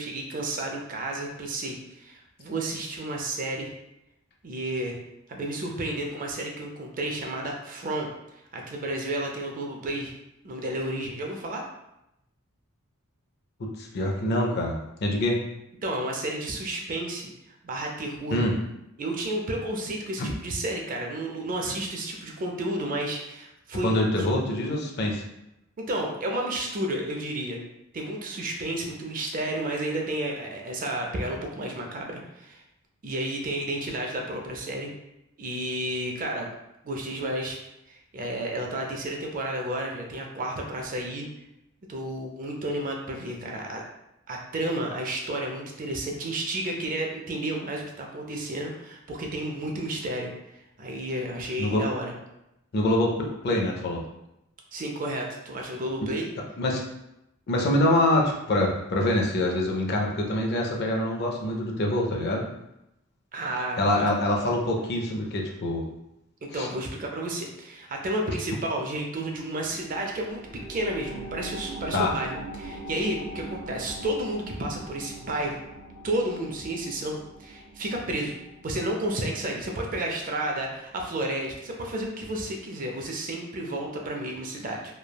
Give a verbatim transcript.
cheguei cansado em casa, pensei, vou assistir uma série e acabei me surpreendendo com uma série que eu encontrei chamada From. Aqui no Brasil ela tem no Globoplay, o nome dela é Origem, já ouviu falar? Putz, pior que não, cara. É de quê? Então, é uma série de suspense barra terror. Hum. Eu tinha um preconceito com esse tipo de série, cara, não, não assisto esse tipo de conteúdo, mas... Foi Quando é terror, tu diz ou suspense? Então, é uma mistura, eu diria. Tem muito suspense, muito mistério, mas ainda tem essa pegada um pouco mais macabra. E aí tem a identidade da própria série. E, cara, gostei demais. É, ela tá na terceira temporada agora, já tem a quarta pra sair. Eu tô muito animado pra ver, cara. A, a trama, a história é muito interessante. Instiga a querer entender mais o que tá acontecendo, porque tem muito mistério. Aí eu achei no da hora. No Globoplay, né, tu falou? Sim, correto. Tu acha o Globoplay? Mas, mas só me dá uma, tipo, pra, pra ver, né, se às vezes eu me encarno, porque eu também tenho essa pegada, eu não gosto muito do terror, tá ligado? Ah, ela, ela, ela fala um pouquinho sobre o que, tipo... Então, vou explicar pra você. A tema principal gira em torno de uma cidade que é muito pequena mesmo, parece, parece ah. um bairro. E aí, o que acontece? Todo mundo que passa por esse bairro, todo mundo, sem exceção, fica preso. Você não consegue sair. Você pode pegar a estrada, a floresta, você pode fazer o que você quiser. Você sempre volta para a mesma cidade.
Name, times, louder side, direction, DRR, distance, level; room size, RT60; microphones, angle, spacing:
voice 1, 0.0-3.7 4.4-5.0 5.3-8.1 8.3-10.1 10.4-11.6 15.8-18.4 19.0-24.0 25.8-27.6 27.9-32.6 33.0-34.9 35.4-36.5 36.8-37.6 37.9-41.3 41.9-43.8 44.3-52.1 54.7-56.3 63.3-64.4 66.4-75.6 76.0-84.8, right 1 dB, 40° right, 1 dB, 0.4 m, -31 dB
voice 2, 13.6-15.4 18.3-18.5 20.2-20.3 23.8-25.2 51.6-51.8 52.7-54.0 56.6-56.8 57.5-62.5 63.8-65.8 66.5-66.7 71.9-72.1, left 1 dB, 50° left, 0 dB, 0.4 m, -25 dB
sound 1, 69.7-80.8 81.2-81.3, right 2 dB, ahead, 0.7 m, -42 dB
3.1 x 2.2 x 2.2 m, 0.87 s
head